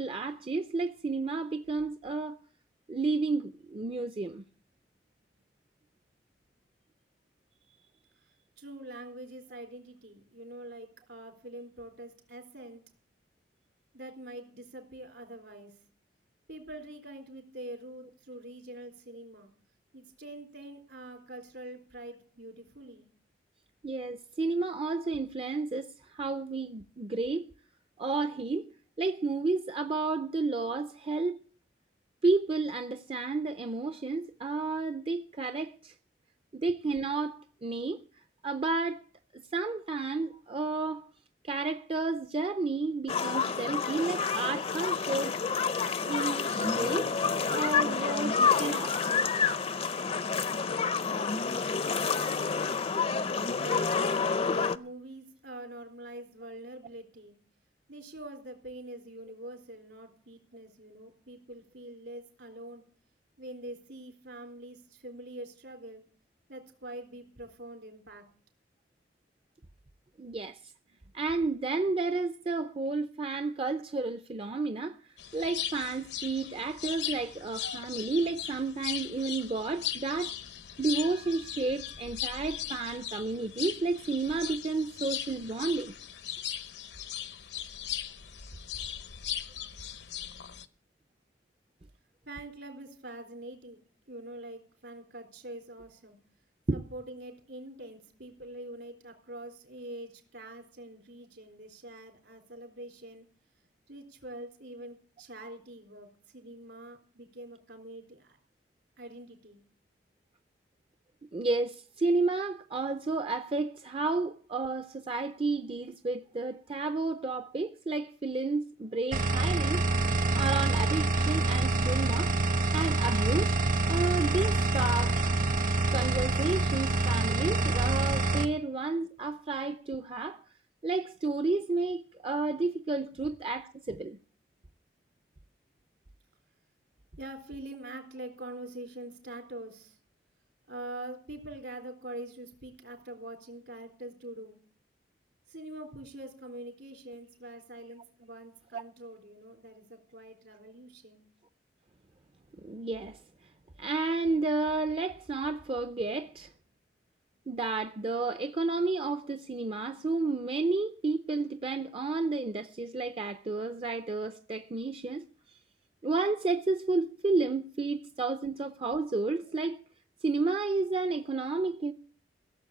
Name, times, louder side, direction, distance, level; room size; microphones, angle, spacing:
voice 1, 0.0-2.4 2.9-4.4 23.8-27.5 28.0-28.7 29.0-31.4 32.2-35.9 36.5-38.0 38.4-39.0 39.3-41.1 41.4-45.3 46.0-47.1 47.5-49.5 70.2-70.6 71.1-75.0 75.3-80.4 80.8-85.9 96.7-96.8 111.3-119.8 120.3-122.3 122.7-123.5 123.9-125.2 125.9-130.4 130.8-134.2 148.7-148.8 152.6-153.2 153.8-156.5 157.5-165.2 166.0-169.8 170.2-171.9, right 3 dB, 35° right, 0.5 m, -31 dB
voice 2, 8.6-12.8 13.9-15.8 16.5-19.5 19.9-23.1 53.6-57.3 57.9-62.8 63.4-66.0 66.5-68.3 92.2-93.8 94.1-96.2 96.7-103.3 103.9-108.4 109.0-109.6 134.0-134.1 137.2-140.0 140.7-144.6 145.5-151.2, right 1 dB, 70° right, 3.8 m, -44 dB
sound 1, 43.1-54.8, left 5 dB, 35° left, 0.6 m, -29 dB
sound 2, 75.2-90.7, left 10 dB, 75° left, 0.9 m, -38 dB
sound 3, 119.1-128.5, right 2 dB, 50° right, 1.1 m, -27 dB
16.5 x 7.3 x 8.3 m
head